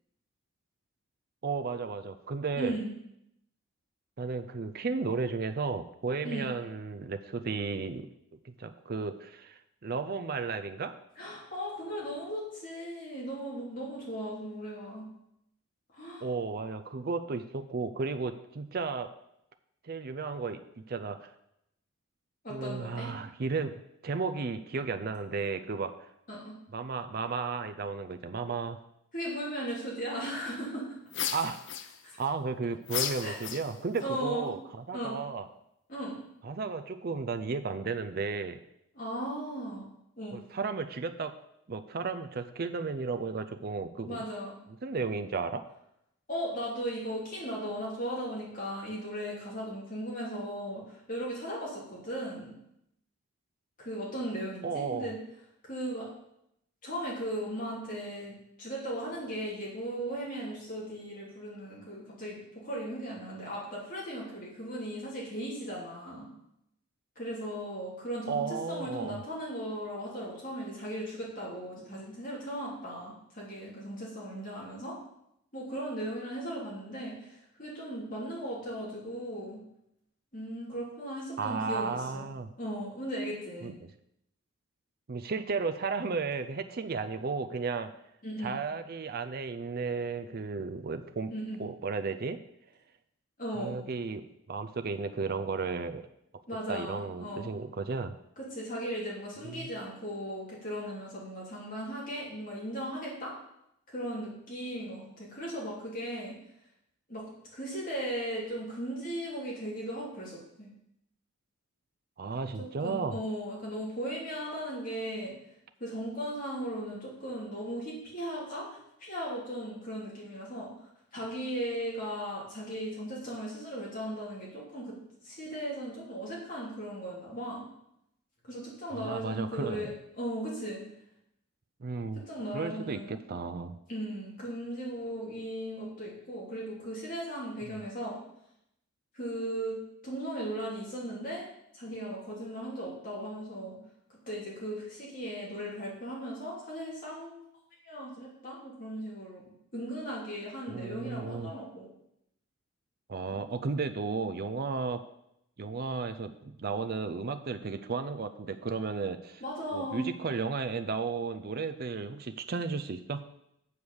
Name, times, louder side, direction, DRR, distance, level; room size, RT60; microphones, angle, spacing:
voice 1, 1.4-2.8 4.2-8.1 8.4-10.9 16.2-19.1 19.8-20.6 20.9-21.3 22.5-23.8 24.0-25.9 26.7-28.8 31.3-31.6 32.2-35.5 36.4-38.6 40.3-41.3 41.7-44.2 44.8-45.6 54.6-55.1 68.3-69.2 81.4-82.5 83.6-83.9 85.1-87.9 88.4-91.3 91.6-92.4 93.6-96.0 96.7-98.2 99.4-99.7 112.2-113.2 128.9-129.9 131.8-132.2 132.5-133.8 150.7-151.5 153.1-155.0 155.6-159.4 159.7-163.2, right 4 dB, 45° right, 9 dB, 0.4 m, -34 dB
voice 2, 2.5-2.9 6.2-6.5 11.2-15.1 15.9-16.3 22.4-23.1 26.3-26.5 29.1-30.9 32.0-32.2 33.2-33.4 34.0-34.5 34.9-35.2 35.9-36.2 38.9-39.9 40.2-40.4 44.0-44.5 46.3-52.5 53.8-55.2 55.6-56.1 56.8-66.3 67.1-75.0 75.5-79.6 80.3-82.3 82.6-83.7 88.2-88.5 91.3-91.6 93.4-93.8 96.5-97.5 98.4-103.3 103.9-106.4 107.1-107.2 107.5-110.7 112.8-115.3 115.8-120.7 121.1-124.9 125.2-127.6 128.4-129.9 130.2-130.8 132.1-133.2 133.9-138.2 139.1-139.8 140.0-141.5 141.7-143.7 144.3-147.4 147.8-151.9 153.3-153.4 159.4-160.1, right 1 dB, 35° left, -5 dB, 3.2 m, -37 dB
sound 1, 31.1-32.3 32.9-34.0, left 9 dB, 55° left, 0.5 m, -35 dB
8.0 x 5.0 x 7.0 m, 0.79 s
head